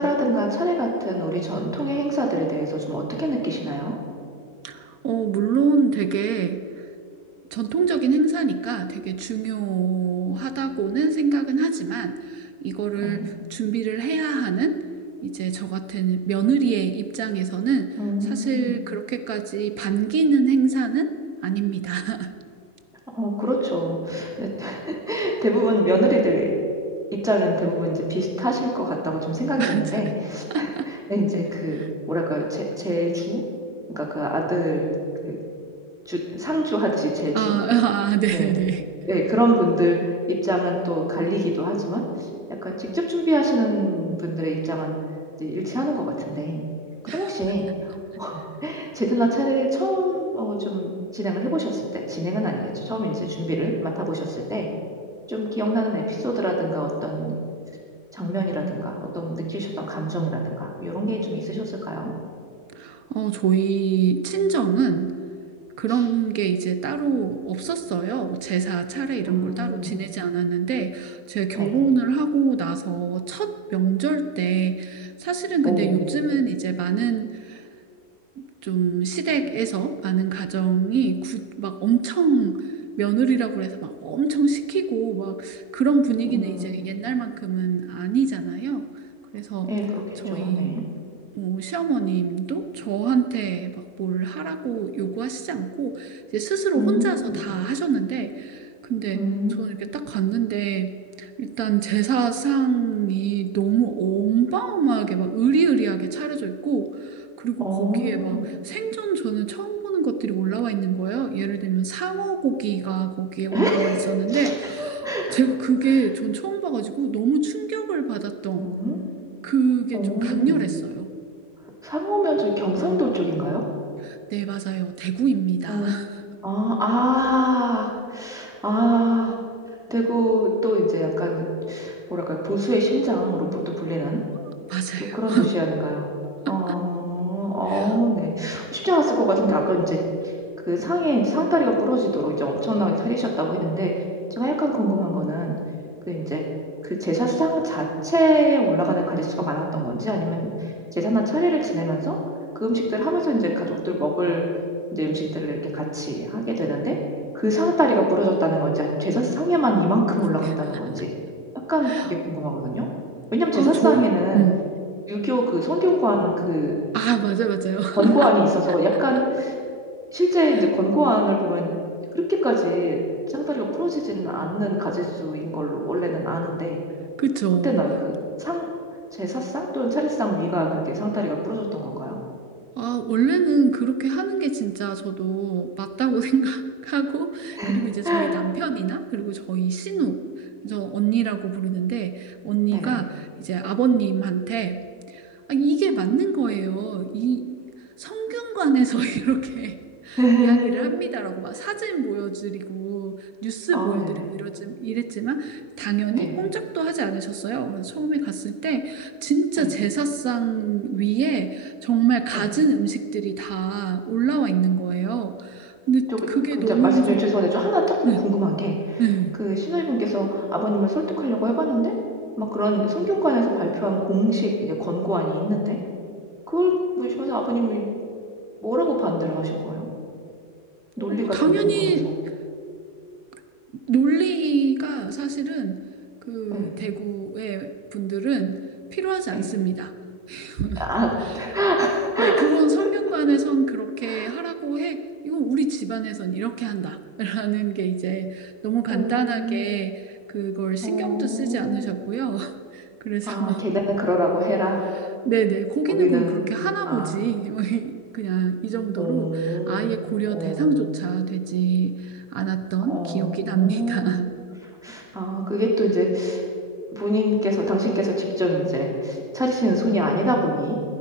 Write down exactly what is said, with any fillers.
행사라든가 차례 같은 우리 전통의 행사들에 대해서 좀 어떻게 느끼시나요? 어 물론 되게 전통적인 행사니까 되게 중요하다고는 생각은 하지만 네. 이거를 준비를 해야 하는 이제 저 같은 며느리의 입장에서는 사실 음. 그렇게까지 반기는 행사는 아닙니다. 어 그렇죠. 네. 대부분 며느리들 입장은 대부분 이제 비슷하실 것 같다고 좀 생각이 맞아요. 드는데 네 인제 그 뭐랄까요? 제 제주? 그러니까 그 아들 그 주 상주하듯이 제주? 아 아 네. 네네네. 네 그런 분들 입장은 또 갈리기도 하지만 약간 직접 준비하시는 분들의 입장은 이제 일치하는 것 같은데 그럼 혹시 제주나 차례를 처음 어 좀 진행을 해 보셨을 때 진행은 아니겠죠. 처음에 인제 준비를 맡아 보셨을 때 좀 기억나는 에피소드라든가 어떤 장면이라든가 어떤 느끼셨던 감정이라든가 요런 게 좀 있으셨을까요? 어 저희 친정은 그런 게 이제 따로 없었어요. 제사, 차례 이런 걸 따로 음. 지내지 않았는데 제가 네. 결혼을 하고 나서 첫 명절 때 사실은 근데 요즘은 오. 이제 많은 좀 시댁에서 많은 가정이 구 막 엄청 며느리라고 해서 막 엄청 시키고 막 그런 분위기는 이제 음. 옛날만큼은 아니잖아요. 그래서 예 그렇겠죠. 저희 네. 뭐 시어머님도 저한테 막 뭘 하라고 요구하시지 않고 이제 스스로 혼자서 다 음. 하셨는데 근데 저는 음. 이렇게 딱 갔는데 일단 제사상이 너무 어마어마하게 막 으리으리하게 차려져 있고 그리고 거기에 막 어. 생전 저는 처음 보는 것들이 올라와 있는 거예요. 예를 들면 상어 고기가 거기에 올라와 있었는데 제가 그게 전 처음 봐 가지고 너무 충격을 받았던 음. 그게 좀 어. 강렬했어요. 상어면 저기 경상도 쪽인가요? 네 맞아요. 대구입니다. 어. 아 아. 아. 대구 또 인제 약간 뭐랄까요? 보수의 심장으로 또 불리는 또 맞아요. 그런 도시 아닌가요? 어. 어 네. 쉽지 않았을 것 같은데 아까 인제 그 상에 상다리가 부러지도록 이제 엄청나게 차리셨다고 했는데 제가 약간 궁금한 거는 그 인제 그 제사상 자체에 올라가는 가짓수가 많았던 건지 아니면 제사나 차례를 지내면서 그 음식들을 하면서 인제 가족들 먹을 인제 음식들을 이렇게 같이 하게 되는데 그 상다리가 부러졌다는 건지 아니면 제사상에만 이만큼 올라갔다는 건지 약간 그게 궁금하거든요. 왜냐면 아 저 음. 제사상에는 유교 그 성균관 그 아 맞아요, 맞아요. 권고안이 있어서 약간 실제 이제 권고안을 보면 그렇게까지 상다리가 부러지지는 않는 가짓수인 걸로 원래는 아는데 그쵸. 어땠나요? 그 상 제사상 또는 차례상 위가 그렇게 상다리가 부러졌던 건가요? 아 원래는 그렇게 하는 게 진짜 저도 맞다고 생각하고 그리고 이제 저희 남편이나 그리고 저희 시누 저 언니라고 부르는데 언니가 네네. 이제 아버님한테 아 이게 맞는 거예요. 이 "성균관에서 이렇게 이야기를 합니다."라고 막 사진 보여 드리고 뉴스 아 보여 드리고 네. 이러지 이랬지만 당연히 네. 꼼짝도 하지 않으셨어요. 그래서 처음에 갔을 때 진짜 음. 제사상 위에 정말 네. 갖은 음식들이 다 올라와 있는 거예요. 근데 저기 그게 그 잠 말씀 중에 너무 죄송한데 저 하나 쪼끔 네. 궁금한 게 네. 그 시누이분께서 아버님을 설득하려고 해 봤는데 막 그런 성균관에서 발표한 공식 이제 권고안이 있는데 그걸 보시면서 아버님이 뭐라고 반대를 하신 거예요? 어 논리가 전혀 무너져서. 당연히 논리가 사실은 그 예. 대구의 분들은 필요하지 예. 않습니다. 아. 네 그런 "성균관에선 그렇게 하라고 해. 이건 우리 집안에선 이렇게 한다."라는 게 이제 너무 음. 간단하게 그걸 신경도 쓰지 어. 않으셨고요. 그래서 아 "걔네는 그러라고 해라. 네네. "거기는 뭐 그렇게 우리는" 하나 보지." 아. 뭐 이 그냥 이 정도로 아예 오. 고려 어. 대상조차 되지 않았던 기억이 납니다. 어. 아 그게 또 이제 본인께서 당신께서 직접 인제 차리시는 손이 아니다 보니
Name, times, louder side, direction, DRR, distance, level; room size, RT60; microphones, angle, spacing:
voice 1, 0.0-4.0 13.0-13.2 18.0-18.8 23.1-26.5 27.1-30.7 31.1-33.4 33.9-34.9 35.2-35.4 36.1-37.6 38.3-38.6 39.1-42.3 42.6-45.0 45.4-46.6 47.1-54.7 55.3-57.3 58.1-62.1 65.9-66.0 69.2-70.0 71.5-71.7 75.6-76.1 86.3-86.8 89.7-90.8 96.8-97.4 99.1-99.5 107.6-108.4 113.5-115.4 118.6-119.0 119.9-120.6 121.8-123.6 125.7-125.9 126.4-129.4 129.9-134.2 135.0-136.1 136.5-140.3 140.7-143.9 144.4-145.6 146.1-146.4 146.8-152.2 152.5-154.4 154.9-157.0 157.3-161.1 161.7-162.9 163.3-164.5 165.1-166.7 167.9-169.6 170.1-171.7 172.1-173.0 173.3-176.8 177.6-178.7 179.2-182.2 187.6-187.8 188.0-188.3 192.7-193.0 200.1-201.0 203.7-204.3 206.1-206.3 209.6-209.7 212.3-212.5 216.1-216.2 216.5-219.0 219.4-221.9 222.4-225.8 226.5-227.9 228.6-229.9 231.0-232.1 236.5-236.7 239.3-239.5 240.8-242.5 242.8-242.9 244.1-244.3 248.9-249.7 250.8-251.9 253.3-254.8 255.9-256.5 256.9-257.3 259.0-260.0 260.3-260.9 262.9-264.1 264.8-266.4 266.9-270.8, right 1 dB, ahead, -1 dB, 2.4 m, -24 dB
voice 2, 4.6-6.6 7.5-14.8 15.2-18.0 18.3-21.1 21.4-22.3 29.6-30.1 30.5-30.9 31.7-31.9 37.3-38.8 47.1-47.3 62.7-65.1 65.8-77.6 78.4-82.7 83.0-88.8 89.3-89.7 90.2-90.7 91.3-99.2 99.6-115.0 115.3-118.7 119.4-121.1 124.0-126.1 134.3-135.5 136.5-136.8 137.7-137.9 160.4-160.5 161.8-162.1 163.5-164.1 164.3-164.6 166.9-168.3 177.2-177.8 182.8-190.2 190.6-195.2 195.5-197.6 198.0-199.8 200.0-217.2 218.0-218.2 219.0-219.4 231.0-232.1 233.9-235.8 236.3-238.6 238.9-239.9 240.3-240.8 241.2-241.3 242.2-245.0 245.2-253.6 255.2-264.3, right 6 dB, 85° right, 10 dB, 1.3 m, -24 dB
20.5 x 11.5 x 5.2 m, 2.5 s
omnidirectional pair, 1.5 m